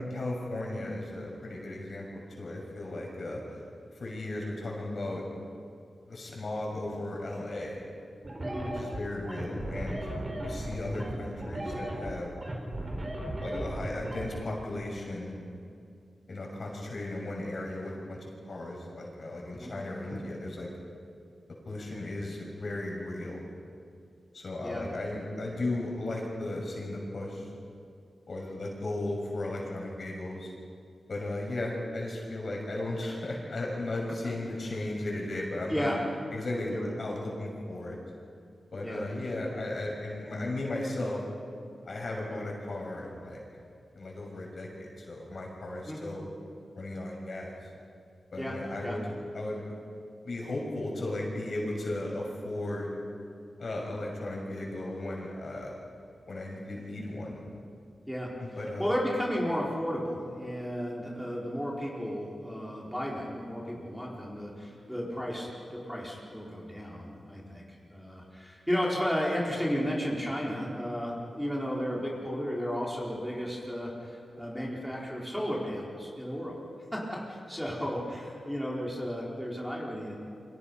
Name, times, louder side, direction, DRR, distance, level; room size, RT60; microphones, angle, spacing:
voice 1, 0.0-3.6 3.9-5.2 6.0-7.8 8.6-10.1 10.4-12.3 13.4-15.4 16.3-20.7 21.6-23.4 24.3-27.5 28.3-30.5 31.1-35.9 36.3-38.0 38.7-41.2 41.8-43.4 43.9-46.3 46.7-47.7 48.3-49.6 50.2-52.9 53.6-55.7 56.3-57.4 58.4-58.9, left 2 dB, 55° left, -2 dB, 6.7 m, -35 dB
sound 1, 8.2-14.3, right 1 dB, 35° right, 5.0 m, -35 dB
voice 2, 8.4-8.8 19.5-19.7 20.0-20.2 24.6-24.8 34.6-34.7 35.7-36.0 36.7-36.9 38.8-39.0 45.9-46.1 48.4-48.6 48.8-49.0 58.1-58.3 58.8-76.6 76.9-80.2, equal, ahead, -5 dB, 4.5 m, -33 dB
29.5 x 25.0 x 5.6 m, 2.4 s
wide cardioid pair, 105°, 0 cm